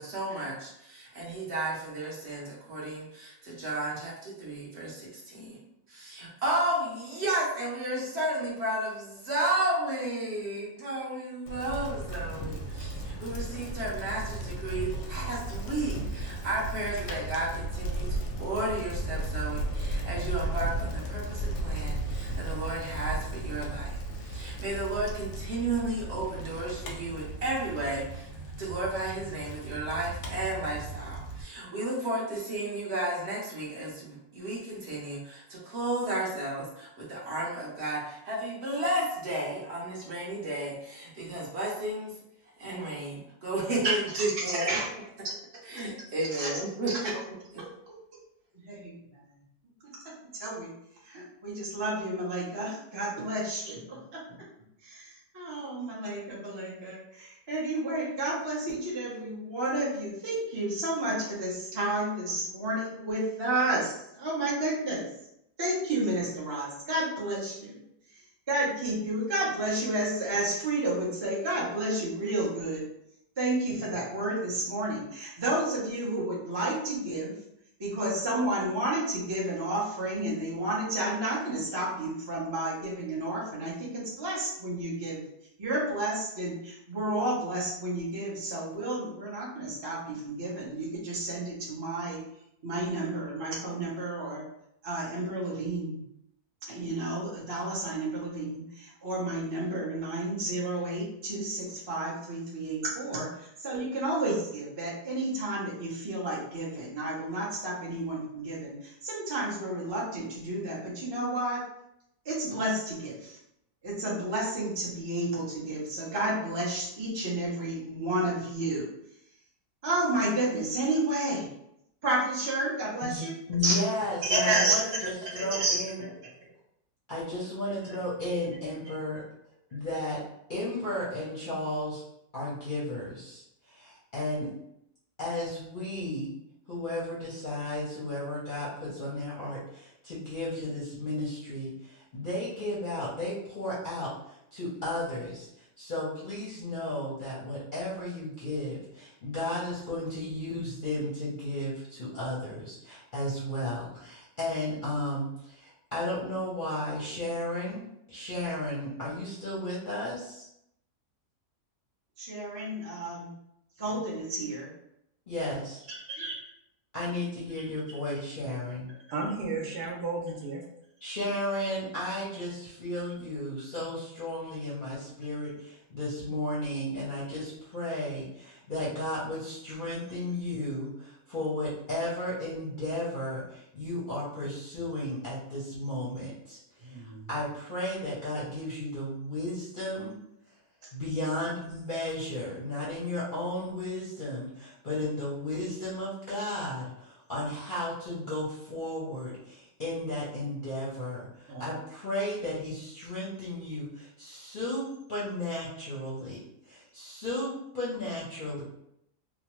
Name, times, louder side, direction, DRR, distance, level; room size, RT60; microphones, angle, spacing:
voice 1, 0.0-5.6 5.9-28.3 28.6-42.1 42.6-44.7 45.7-47.1, right 1 dB, 55° right, -4 dB, 0.9 m, -33 dB
Bicycle, 11.5-31.4, right 1 dB, 90° left, 1.2 m, -35 dB
voice 2, 43.8-44.2 44.7-44.9 45.2-45.3 46.3-46.5 46.9-47.0 48.6-48.9 49.8-50.1 50.4-50.7 51.1-54.4 54.8-65.1 65.6-67.8 68.5-72.8 73.4-77.3 77.8-85.2 85.6-92.2 92.6-94.4 94.8-96.0 96.7-111.6 112.2-113.4 113.8-118.9 119.8-121.5 122.0-123.8 124.3-124.7 125.3-125.8 162.2-163.3 163.8-164.7 165.9-166.3, right 1 dB, 35° right, -5 dB, 0.4 m, -31 dB
voice 3, 123.5-126.0 127.1-129.2 129.7-130.2 130.5-132.0 132.3-134.5 135.2-136.3 136.7-160.5 165.3-165.8 166.9-168.9 171.0-190.1 190.9-208.6, left 1 dB, 50° left, -7 dB, 0.6 m, -34 dB
voice 4, 169.1-170.6 186.8-187.3 201.5-201.8, right 3 dB, 85° right, 0 dB, 1.2 m, -34 dB
2.9 x 2.1 x 3.0 m, 0.78 s
omnidirectional pair, 1.7 m